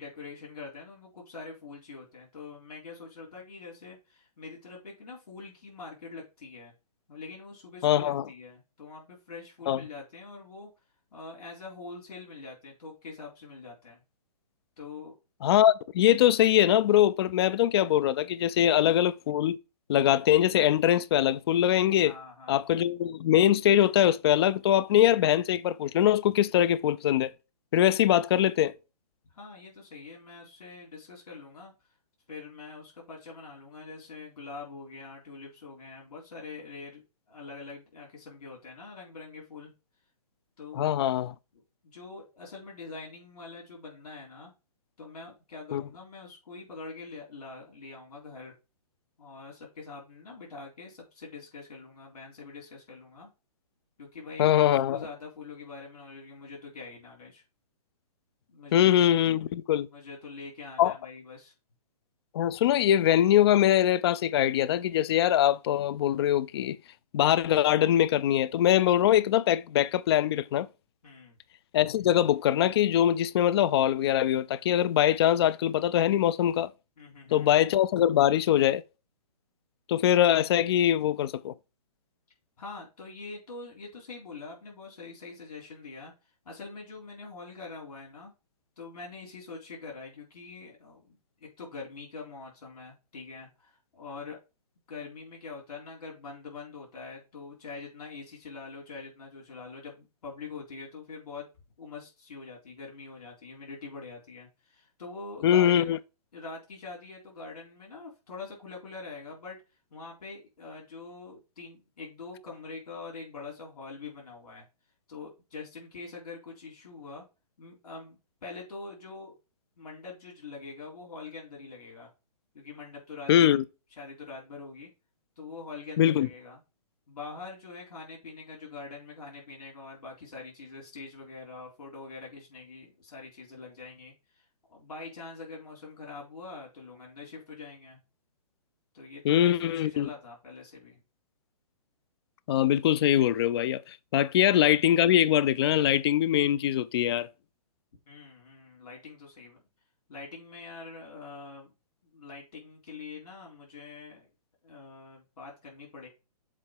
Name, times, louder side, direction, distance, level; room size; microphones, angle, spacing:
voice 1, 0.0-6.7 7.1-10.7 11.1-14.0 14.8-15.2 18.5-18.6 22.0-22.6 29.3-31.7 32.3-37.0 37.3-39.7 40.6-40.9 41.5-44.5 45.0-48.5 49.2-53.3 54.0-57.4 58.5-58.8 59.8-61.5 71.0-71.4 77.0-77.5 82.6-86.1 86.4-88.3 88.8-94.4 94.9-101.5 101.8-106.0 106.3-109.6 109.9-114.7 115.1-117.2 117.6-119.3 119.8-122.1 122.5-123.6 124.0-124.9 125.4-126.6 127.1-138.0 138.9-141.0 148.1-149.6 150.1-151.7 152.1-154.3 154.6-156.1, left 4 dB, 70° left, 4.0 m, -44 dB
voice 2, 7.8-8.3 9.7-9.8 15.4-19.6 19.9-22.1 22.5-27.3 27.7-28.7 40.8-41.3 45.7-45.8 54.4-55.0 58.7-59.9 60.8-60.9 62.3-66.8 67.1-70.7 71.7-76.7 77.3-78.8 79.9-81.5 105.4-106.0 123.3-123.6 126.0-126.3 139.2-140.1 142.5-147.3, left 11 dB, 40° left, 0.4 m, -23 dB
7.5 x 3.5 x 4.8 m
hypercardioid pair, 145°, 20 cm